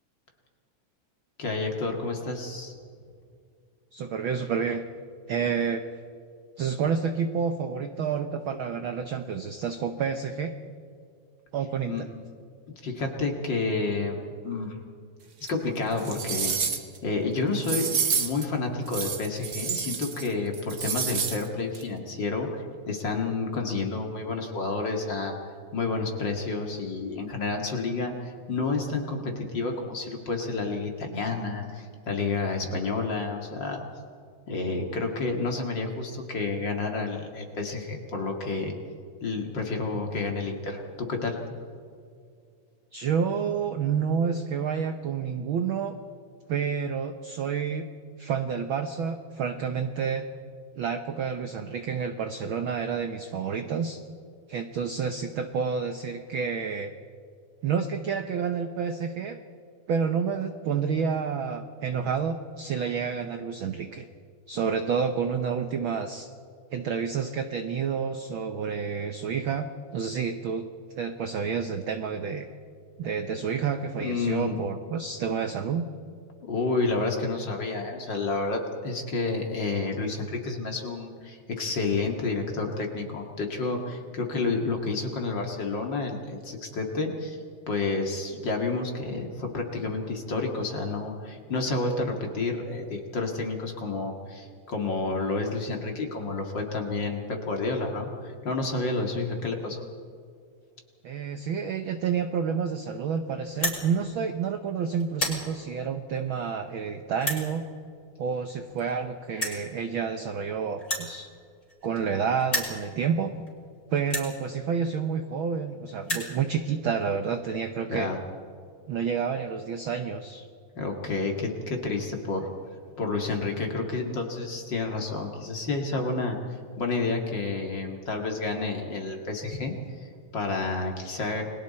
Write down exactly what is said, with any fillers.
¿Qué hay, Héctor? ¿Cómo estás? Súper bien, súper bien. Eh, entonces, ¿cuál es tu equipo favorito ahorita para ganar la Champions? ¿Estás con P S G o con Inter? Mm, Fíjate que mm, es complicado porque eh, yo no soy muy fanático del P S G. Siento que por temas del fair play financiero están consiguiendo muy buenos jugadores a muy buenos precios y en general su liga no es tan competitiva como si lo puede ser la liga italiana, la liga española. O sea, eh, creo que no se me haría justo que ganara el, el P S G, por lo que l- prefiero que gane el Inter. ¿Tú qué tal? Yo no es que vaya con ninguno, pero soy fan del Barça. Francamente, la época de Luis Enrique en el Barcelona era de mis favoritas. Entonces, sí te puedo decir que no es que quiera que gane el P S G, pero no me pondría enojado si le llega a ganar Luis Enrique. Sobre todo con unas últimas entrevistas que ha tenido sobre su hija. No sé si tú eh, pues sabías del tema de de, de su hija que falleció por Mm, pues, tema de salud. Uy, la verdad es que no sabía, ¿eh? O sea, la verdad es que eh, Luis Enrique se me hace un excelente director técnico. De hecho, creo que lo, lo que hizo con el Barcelona, el, el sextete, pues ya vimos que fue prácticamente histórico. O sea, no, no se ha vuelto a repetir eh, directores técnicos como, como lo es Luis Enrique y como lo fue también Pep Guardiola, ¿no? No, no sabía lo de su hija, ¿qué le pasó? Eh, sí, ella tenía problemas de salud al parecer. No estoy, no recuerdo al cien por ciento si era un tema hereditario o si fue algo que ella desarrolló pues con la edad o con el tiempo, pero pues sí falleció muy joven, o sea, muy, muy chiquita, la verdad, tenía creo que Ya. no llegaba ni a los diez años. Ok, qué, qué triste por, por Luis Enrique. Creo que entonces tienes razón. Quizás sí esa buena, buena idea que tal vez gane el P S G para quizá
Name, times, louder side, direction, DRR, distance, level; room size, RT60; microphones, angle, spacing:
voice 1, 1.4-2.7 11.9-12.0 12.8-14.8 15.5-16.6 17.0-25.4 25.7-33.9 34.5-38.7 39.2-41.4 74.0-74.6 76.4-87.4 87.7-99.8 117.9-118.2 120.8-122.5 123.0-126.4 126.8-131.4, left 3 dB, 40° left, 2 dB, 2.5 m, -30 dB
voice 2, 3.9-4.9 5.3-5.9 6.6-10.7 11.5-12.1 42.9-46.0 46.5-47.9 48.2-50.3 50.8-54.0 54.5-56.9 57.6-59.4 59.9-64.1 64.5-66.3 66.7-70.7 70.9-72.5 73.0-75.9 101.0-107.7 108.2-111.3 111.8-113.3 113.9-118.1 118.9-120.5, right 6 dB, 80° right, 7 dB, 1.1 m, -29 dB
sound 1, 15.4-15.5 16.0-17.0 17.6-18.4 18.9-20.3 20.5-21.4 21.7-21.8, right 6 dB, 45° right, 1.4 m, -29 dB
sound 2, 103.6-103.8 104.5-104.7 105.0-105.4 106.2-106.3 107.2-107.4 108.5-108.6 108.8-108.9 109.4-109.6 110.8-112.1 112.4-112.8 113.5-113.6 114.1-114.3 115.2-115.3 115.5-115.6 115.9-116.3, left 1 dB, 20° left, 5.6 m, -30 dB
30.0 x 22.0 x 4.3 m, 2.2 s
omnidirectional pair, 3.5 m